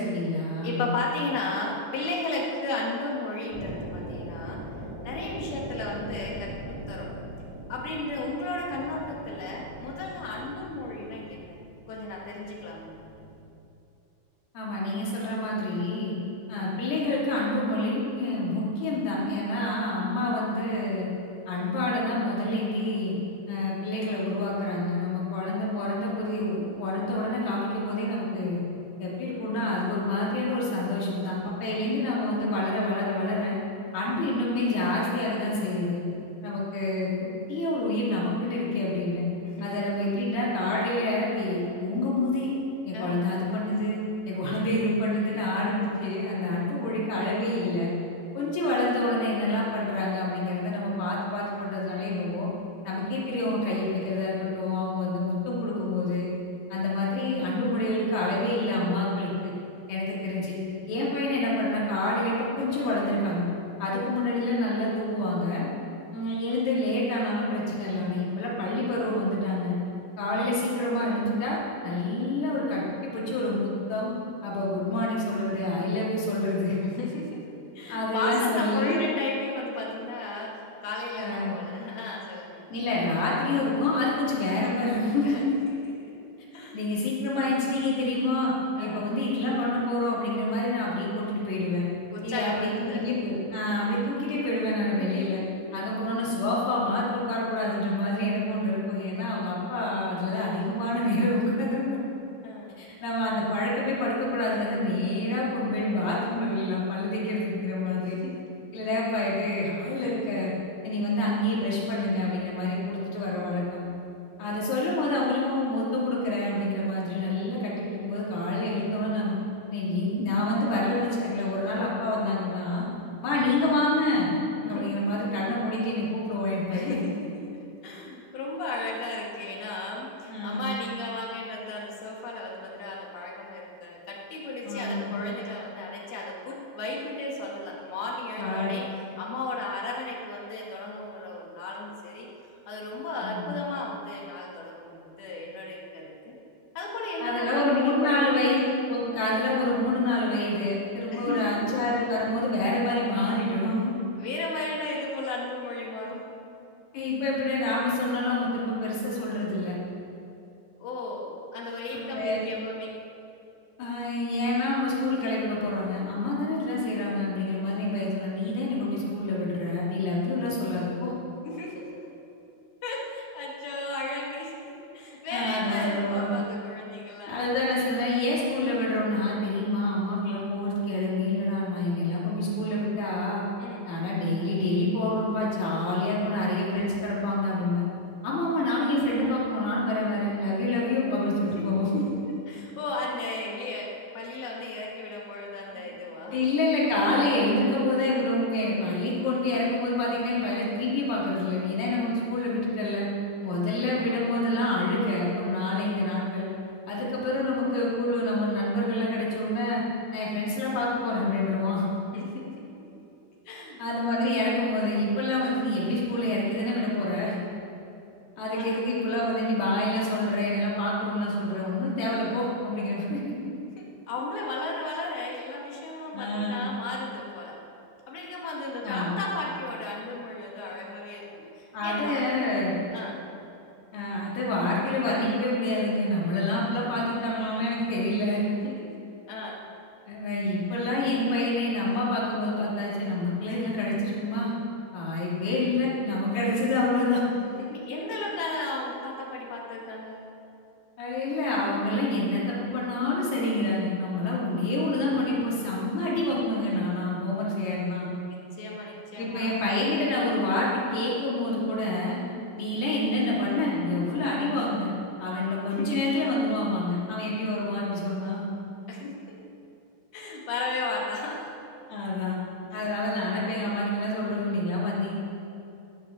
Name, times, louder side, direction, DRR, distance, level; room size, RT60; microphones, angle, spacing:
voice 1, 0.0-0.9 14.6-16.1 16.5-21.1 21.5-23.2 23.5-28.6 29.0-33.6 33.9-36.0 36.4-39.3 39.6-42.5 42.9-44.0 44.3-47.9 48.4-52.5 52.9-56.3 56.7-59.5 59.9-60.6 60.9-63.5 63.8-65.7 66.1-69.8 70.2-71.6 71.8-74.1 74.4-76.8 77.9-79.0 81.1-81.6 82.7-85.4 86.7-91.9 92.2-95.4 95.7-102.0 102.8-108.2 108.7-110.5 110.8-113.9 114.4-119.4 119.7-122.9 123.2-124.3 124.7-127.0 130.3-130.7 134.7-135.1 138.4-138.7 143.2-143.5 147.2-148.6 148.9-153.9 156.9-159.8 161.9-162.4 163.8-171.1 175.3-176.3 177.3-183.4 183.8-187.9 188.2-192.0 196.3-203.1 203.4-206.5 206.9-209.8 210.1-211.8 213.8-217.3 218.4-223.3 226.1-226.8 228.8-229.1 231.7-232.8 233.9-238.5 240.1-244.5 244.9-247.2 251.0-258.1 259.2-262.2 262.6-264.9 265.2-268.4 271.9-272.4 272.7-275.1, left 2 dB, 85° left, -5 dB, 5.7 m, -27 dB
voice 2, 0.6-4.6 5.0-7.1 7.7-11.6 11.9-13.0 39.4-39.7 42.9-43.3 45.1-45.4 76.8-82.6 85.2-86.8 88.8-89.1 92.1-93.0 93.6-94.0 95.0-95.4 102.4-102.8 107.9-108.4 124.6-125.2 126.7-127.4 127.8-138.9 139.2-142.3 142.7-146.4 146.8-148.4 151.1-151.6 154.2-156.3 160.8-162.9 171.4-172.2 172.8-177.4 183.6-183.9 191.4-191.7 192.1-196.4 212.1-212.9 213.5-213.8 218.5-218.8 223.8-227.6 228.1-232.3 232.9-233.2 238.5-238.9 239.3-239.6 247.4-250.2 258.2-259.5 265.8-266.0 268.9-269.4 270.1-271.5 272.7-272.9, left 2 dB, 55° left, -2 dB, 3.5 m, -34 dB
sound 1, 3.5-13.4, right 1 dB, 10° right, 1.1 m, -40 dB
16.0 x 9.1 x 6.8 m, 2.7 s
omnidirectional pair, 5.9 m